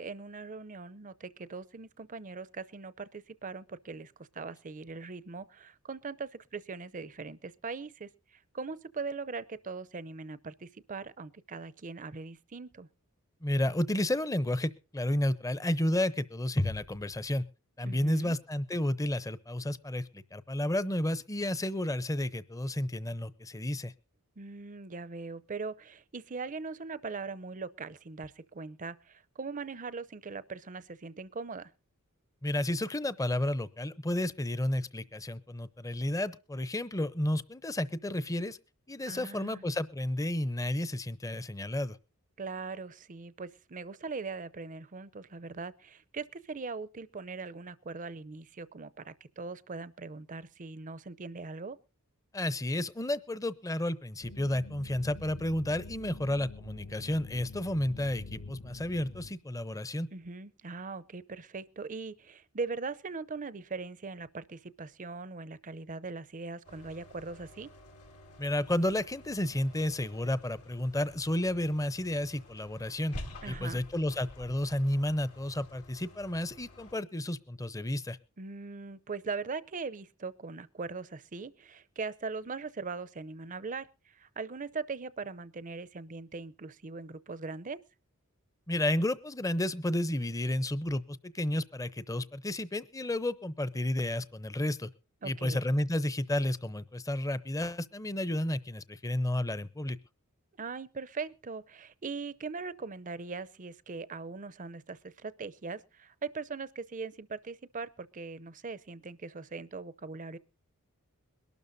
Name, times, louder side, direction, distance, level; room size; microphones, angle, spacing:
voice 1, 0.0-12.9 17.8-18.4 24.4-31.7 39.1-39.6 42.4-51.8 60.1-67.7 73.4-73.8 78.4-87.8 95.2-95.6 100.6-110.4, right 4 dB, 35° right, 0.6 m, -40 dB
voice 2, 13.4-17.4 17.8-23.9 32.4-38.6 38.9-42.0 52.3-60.1 68.4-73.1 73.4-78.2 88.7-94.9 95.2-100.0, left 1 dB, 15° left, 0.6 m, -31 dB
sound 1, 54.2-59.3, left 2 dB, 55° left, 0.9 m, -47 dB
sound 2, 66.6-76.9, left 1 dB, 80° left, 2.1 m, -50 dB
22.0 x 12.5 x 2.7 m
head